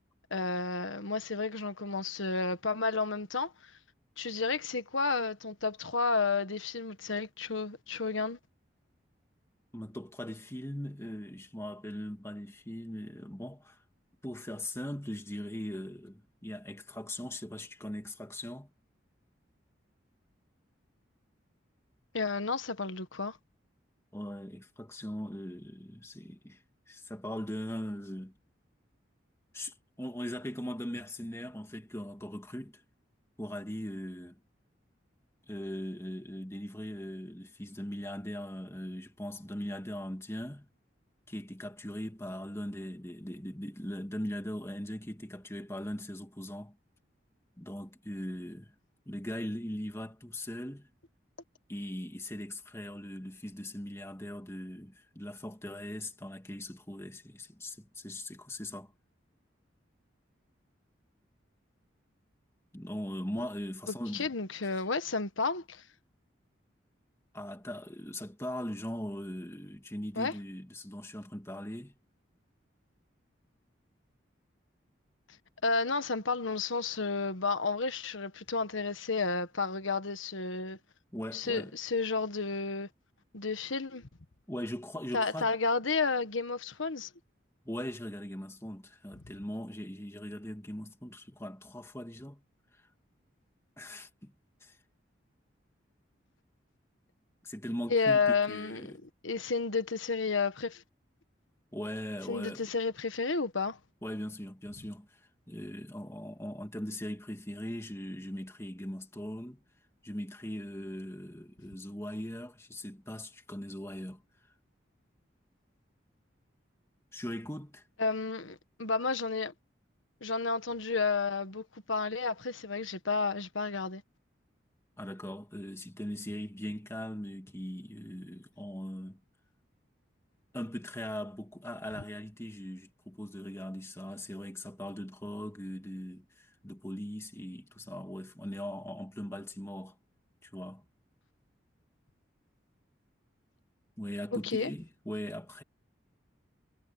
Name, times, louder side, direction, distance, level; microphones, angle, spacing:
voice 1, 0.3-3.5 4.2-8.4 22.1-23.4 64.1-65.8 70.2-70.3 75.6-80.8 81.3-82.9 83.3-84.1 85.1-87.1 97.9-98.9 99.2-100.8 102.3-103.8 118.0-119.5 120.2-124.0 144.4-144.7, left 4 dB, 85° left, 1.4 m, -31 dB
voice 2, 9.7-13.8 14.2-18.7 24.1-28.3 29.5-32.8 33.4-34.4 35.5-40.7 41.3-46.8 47.6-48.7 49.1-50.9 51.7-58.9 62.7-64.3 67.3-71.9 81.1-81.7 84.5-85.5 87.6-92.4 92.7-92.9 93.8-94.3 94.6-94.8 97.4-99.0 101.7-102.7 104.0-109.6 110.0-114.2 117.1-117.8 125.0-129.2 130.5-139.9 140.4-140.8 144.0-145.6, equal, 15° left, 2.3 m, -40 dB
head